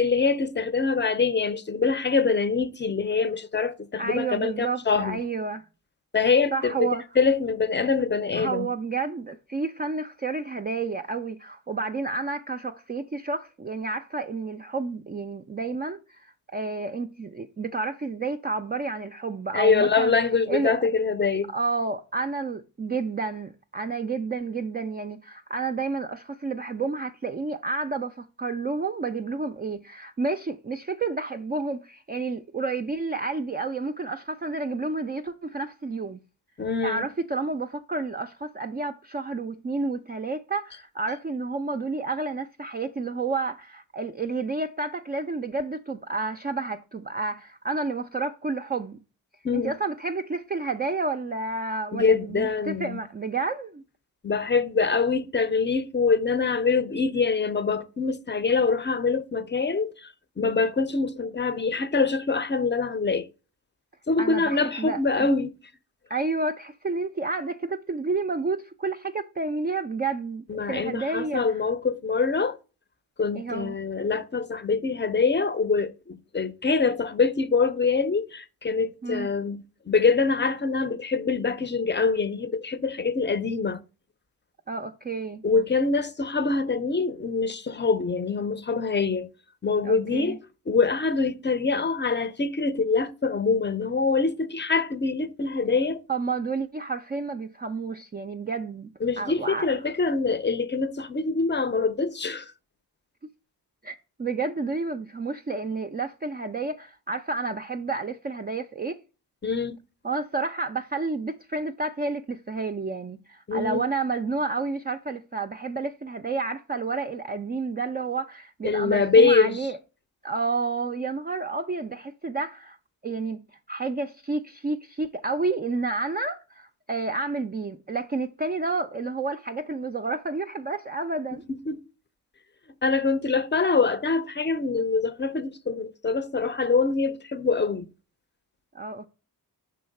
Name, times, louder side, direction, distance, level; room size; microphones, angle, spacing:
voice 1, 0.0-5.2 6.1-6.9 7.2-8.7 19.5-21.5 36.6-37.1 49.4-49.7 51.9-53.0 54.2-60.1 60.4-63.3 64.1-65.5 70.5-72.6 73.2-83.8 85.4-89.3 89.6-90.4 90.7-96.0 99.0-102.5 109.4-109.8 113.5-113.8 118.6-119.6 131.5-131.8 132.8-137.9, left 4 dB, 25° left, 0.6 m, -24 dB
voice 2, 4.0-5.6 6.5-7.0 8.3-20.2 20.5-20.8 21.5-36.2 36.8-49.0 49.5-53.8 64.2-65.3 66.1-71.7 73.3-73.8 79.0-79.3 84.7-85.4 89.8-90.4 96.1-99.7 103.8-109.0 110.0-119.8 120.2-122.8 123.0-131.4 138.7-139.1, right 3 dB, 25° right, 0.4 m, -30 dB
5.6 x 3.8 x 5.3 m
cardioid pair, 75°, 41 cm